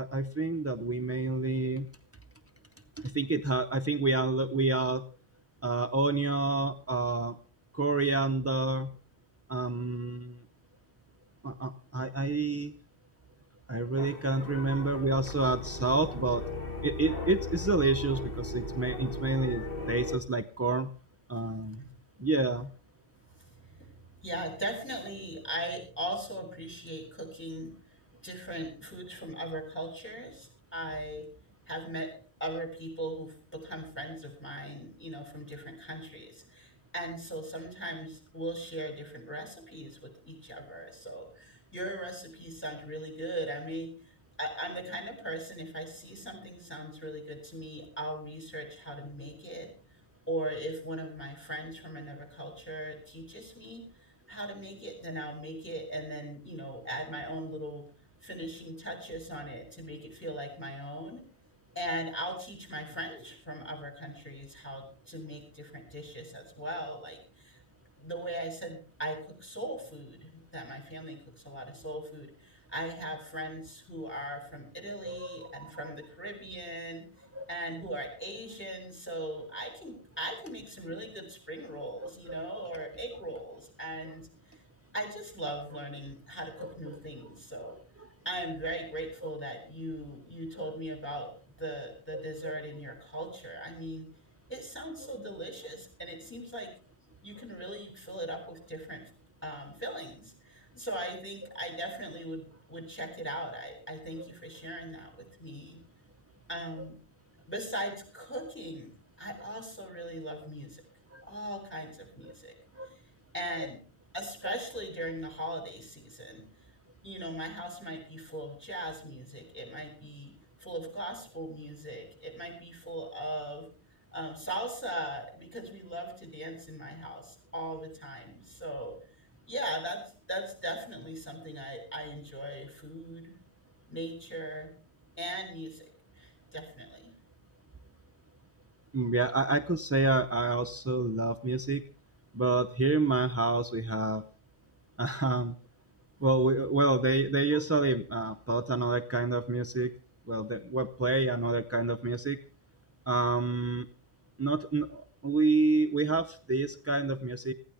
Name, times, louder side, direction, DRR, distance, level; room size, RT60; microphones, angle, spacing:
voice 1, 0.0-1.9 3.0-5.0 5.6-7.4 7.7-8.9 9.5-10.4 11.4-12.7 13.7-16.4 16.8-20.9 21.3-21.8 22.2-22.7 75.0-75.7 77.3-77.5 82.0-82.1 82.5-82.6 86.6-87.0 88.0-88.1 90.6-90.7 104.2-104.3 111.1-111.2 112.8-112.9 114.4-114.6 138.9-141.8 142.3-144.2 145.0-145.6 146.2-149.9 150.3-152.4 153.1-153.9 154.4-157.5, right 3 dB, 20° right, 8 dB, 0.4 m, -28 dB
sound 1, 14.0-20.2, left 2 dB, 55° left, 1.8 m, -37 dB
voice 2, 23.4-23.9 24.2-27.7 28.2-31.3 31.7-43.9 44.4-49.7 50.3-57.8 58.2-61.3 61.7-67.6 68.0-77.1 77.5-84.6 84.9-87.8 88.2-91.3 91.6-94.1 94.5-96.7 97.2-99.1 99.4-105.8 106.5-107.0 107.5-108.9 109.2-110.8 111.2-112.6 112.8-113.0 113.3-113.8 114.1-116.5 117.0-120.3 120.6-123.7 124.1-129.0 129.5-130.0 130.3-133.4 133.9-134.7 135.2-135.9 136.1-137.1, right 1 dB, 10° left, 1 dB, 7.9 m, -39 dB
20.5 x 15.5 x 3.5 m, 0.39 s
omnidirectional pair, 1.2 m